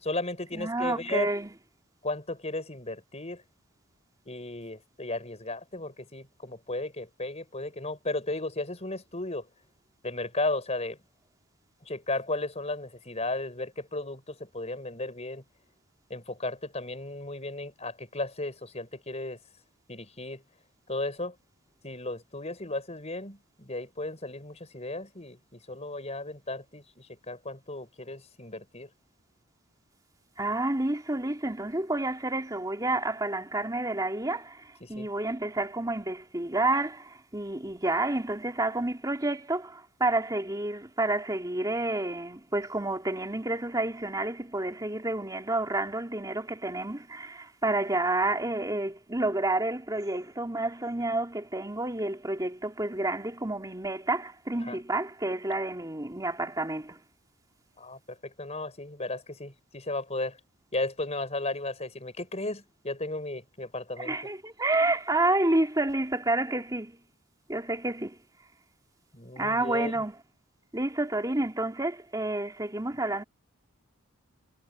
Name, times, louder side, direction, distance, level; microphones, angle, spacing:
voice 1, 0.0-1.3 2.0-3.4 4.3-9.4 10.0-11.0 11.9-15.4 16.1-19.4 19.9-20.4 20.9-21.3 21.8-25.4 25.7-28.9 34.8-35.1 54.7-54.8 57.8-60.4 60.7-64.2 69.1-70.0, left 2 dB, 30° left, 5.8 m, -35 dB
voice 2, 0.5-1.5 30.4-57.0 64.0-67.0 67.5-68.2 69.4-70.2 70.7-73.2, right 2 dB, 15° right, 2.6 m, -29 dB
head